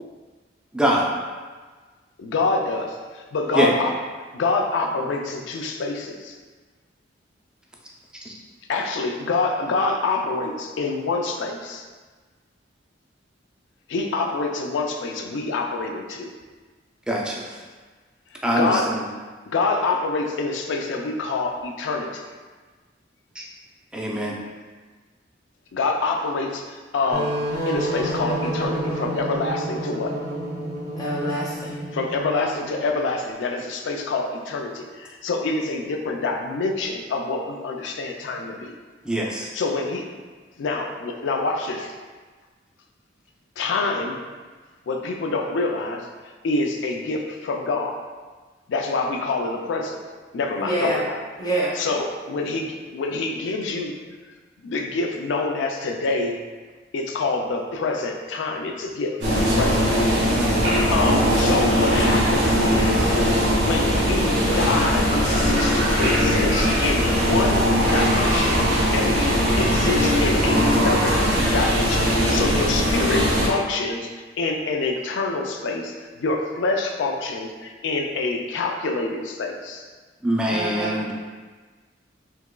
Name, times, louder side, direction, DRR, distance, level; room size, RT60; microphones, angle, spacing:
voice 1, 0.7-1.1 3.5-3.7 8.2-8.3 17.1-17.5 18.4-19.0 23.4-23.5 23.9-24.4 39.0-39.5 80.2-81.1, right 1 dB, 5° right, -3 dB, 0.4 m, -23 dB
voice 2, 2.2-3.9 4.3-6.4 8.7-11.8 13.9-16.3 18.5-18.9 19.5-22.2 25.7-27.3 27.7-30.2 31.9-38.7 39.5-40.1 40.6-41.9 43.6-44.2 44.9-46.1 46.4-48.0 48.7-50.0 50.3-51.2 51.8-53.9 54.6-56.4 56.9-59.2 59.5-59.9 60.9-63.1 63.6-79.9, left 3 dB, 75° left, 3 dB, 0.4 m, -26 dB
sound 1, 27.1-32.6, right 1 dB, 60° right, 0.7 m, -29 dB
voice 3, 31.0-31.8 50.6-51.0 51.4-51.7 80.5-80.9, right 1 dB, 20° left, -6 dB, 0.7 m, -26 dB
sound 2, 59.2-73.5, equal, 85° right, 1.1 m, -20 dB
3.5 x 2.9 x 2.2 m, 1.4 s
head